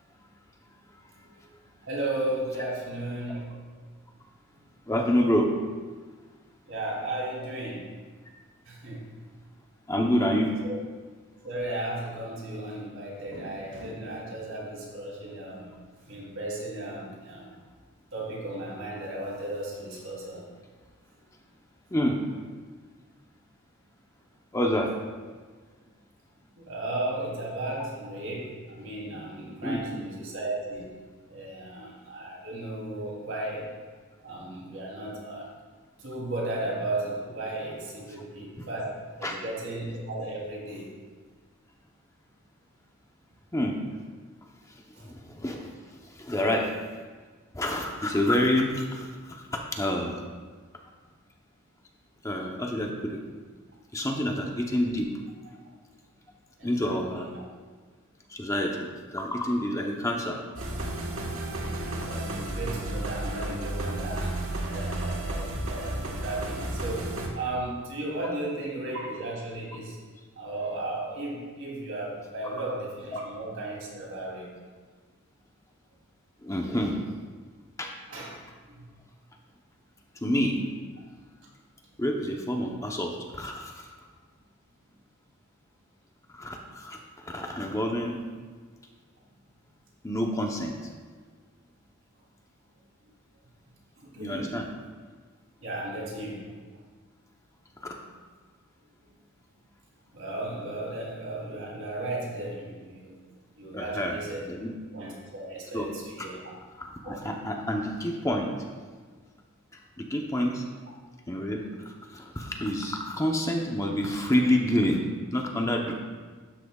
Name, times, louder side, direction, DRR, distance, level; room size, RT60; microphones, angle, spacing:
voice 1, 1.8-3.5 6.7-7.9 8.6-9.1 10.6-10.8 11.4-15.7 16.0-17.5 18.1-20.5 26.6-30.9 31.3-33.8 34.2-35.5 36.0-40.9 44.9-45.1 56.6-57.4 61.9-64.3 64.7-70.0 70.4-74.5 78.1-78.5 78.7-78.9 94.0-94.6 95.6-96.5 100.1-103.2 103.6-104.5 104.9-106.4 107.0-107.2, right 1 dB, 65° right, -3 dB, 3.1 m, -35 dB
voice 2, 4.9-5.5 9.9-10.6 21.9-22.2 24.5-24.9 29.6-29.8 38.6-38.7 39.2-39.4 43.5-43.8 45.0-45.7 46.0-46.8 47.5-50.2 52.2-53.2 53.9-55.1 56.6-57.3 58.3-60.4 73.1-73.2 76.4-77.0 77.8-77.9 80.2-80.6 82.0-83.9 86.3-88.2 90.0-90.8 94.2-94.7 97.8-97.9 103.7-104.2 104.5-104.8 105.7-105.9 106.2-106.3 106.8-108.5 110.0-110.6 111.3-115.0 115.3-116.0, left 1 dB, 15° left, 1 dB, 0.8 m, -28 dB
sound 1, 60.6-67.3, right 1 dB, 85° right, 1.3 m, -32 dB
12.5 x 10.0 x 2.4 m, 1.5 s
head